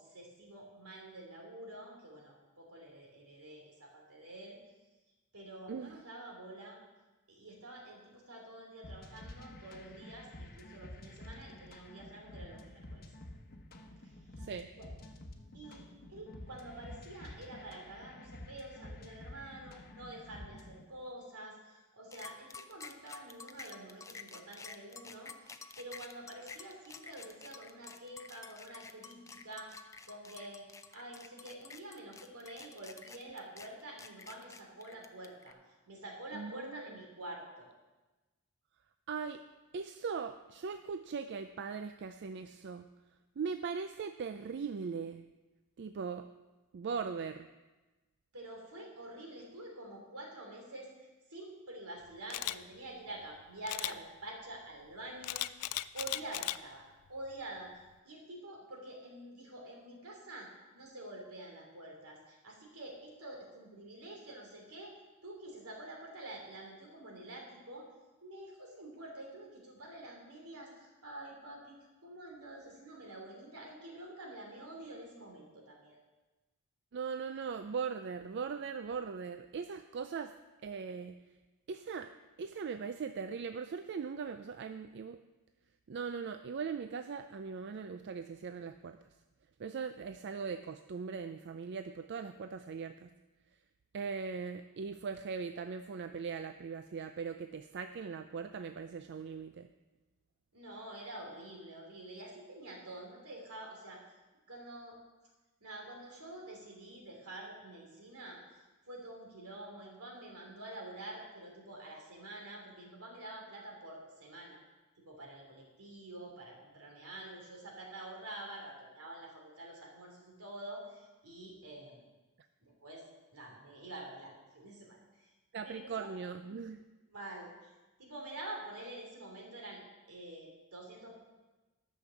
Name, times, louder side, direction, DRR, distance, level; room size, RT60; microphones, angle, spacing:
voice 1, 0.0-4.6 5.3-6.8 7.3-13.1 14.0-14.1 14.8-14.9 15.5-30.6 30.9-37.7 48.3-55.6 55.9-57.7 58.0-60.5 60.7-64.9 65.2-67.9 68.2-71.8 72.0-76.0 100.5-104.0 104.5-105.0 105.6-108.4 108.9-114.6 115.0-122.0 122.6-123.0 123.3-125.3 125.6-126.1 127.1-127.7 128.0-131.2, right 1 dB, 80° right, 0 dB, 3.1 m, -48 dB
sound 1, 8.8-20.8, left 1 dB, 45° left, 1.1 m, -50 dB
voice 2, 14.4-14.7 36.3-36.8 39.1-39.4 39.7-42.9 43.4-45.2 45.8-46.3 46.7-47.5 76.9-80.3 80.6-81.2 81.7-82.1 82.4-85.2 85.9-89.0 89.6-93.1 93.9-99.7 125.5-126.8, right 5 dB, 50° right, 9 dB, 0.4 m, -40 dB
sound 2, 22.1-35.5, left 4 dB, 15° left, 0.4 m, -50 dB
Camera, 52.3-52.6 53.7-53.9 55.2-56.6 57.1-57.3, left 15 dB, 85° left, 0.4 m, -36 dB
11.5 x 6.4 x 7.0 m, 1.2 s
head